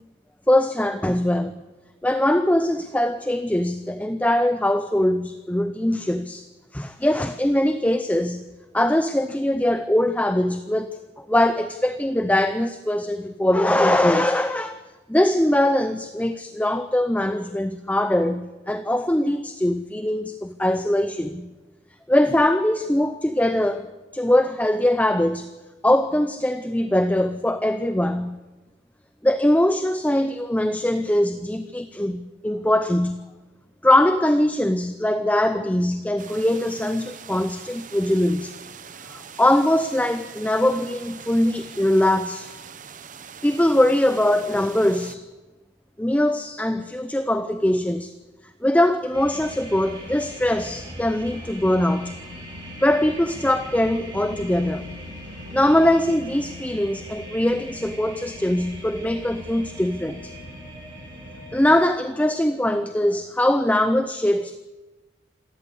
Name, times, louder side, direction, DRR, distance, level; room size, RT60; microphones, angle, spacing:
voice 1, 0.5-1.6 2.0-6.5 6.7-8.4 8.7-14.8 15.1-21.5 22.1-25.5 25.8-28.4 29.2-33.2 33.8-38.5 39.1-42.5 43.4-45.2 46.0-48.1 48.6-52.2 52.8-54.9 55.5-60.3 61.5-64.6, left 1 dB, 10° left, 10 dB, 0.6 m, -22 dB
sound 1, 36.2-45.2, right 6 dB, 45° right, 1.0 m, -42 dB
sound 2, 49.1-61.8, equal, 20° right, 7.7 m, -39 dB
26.5 x 14.0 x 8.4 m, 1.2 s
head